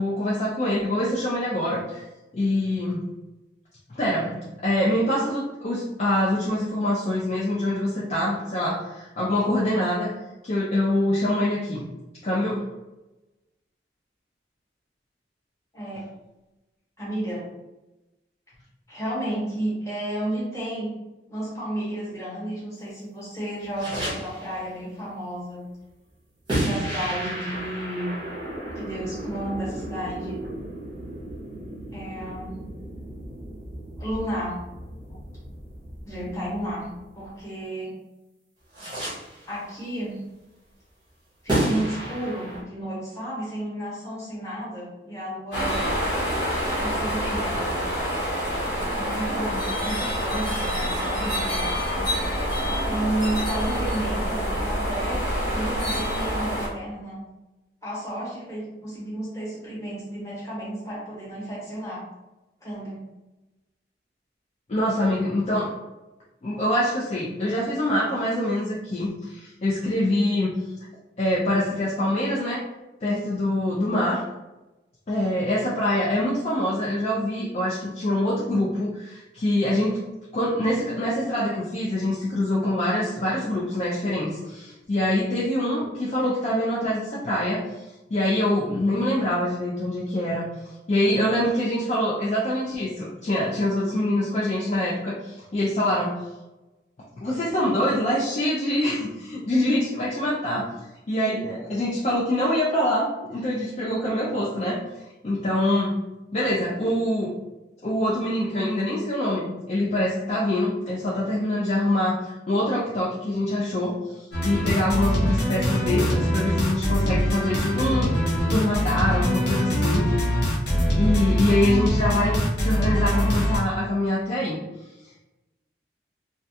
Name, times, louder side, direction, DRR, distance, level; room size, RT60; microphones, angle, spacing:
voice 1, 0.0-2.0 2.3-3.0 3.9-10.1 10.4-11.8 12.2-12.6 35.1-35.2 64.7-65.7 66.4-70.6 71.2-72.6 73.0-74.2 75.1-80.0 80.3-87.6 88.1-90.5 90.9-96.2 97.2-100.7 101.1-104.8 105.2-105.9 106.3-107.3 107.8-118.1 118.5-120.1 121.0-124.6, left 1 dB, 35° left, -6 dB, 0.3 m, -25 dB
voice 2, 15.7-16.1 17.0-17.4 18.9-20.9 21.3-25.7 26.6-28.2 28.7-30.4 31.9-32.6 34.0-34.6 36.0-36.9 37.1-37.9 39.4-40.2 41.4-45.9 46.8-47.8 48.9-51.6 52.8-55.2 55.5-57.2 57.8-62.0 62.6-63.0, right 1 dB, 15° left, -8 dB, 0.9 m, -32 dB
sound 1, 23.7-24.6 26.5-37.4 38.7-39.5 41.5-42.6, right 1 dB, 25° right, 0.6 m, -32 dB
sound 2, 45.5-56.7, equal, 85° left, 1.1 m, -27 dB
sound 3, 114.3-123.6, equal, 65° left, 0.8 m, -23 dB
2.2 x 2.2 x 2.7 m, 1.0 s
head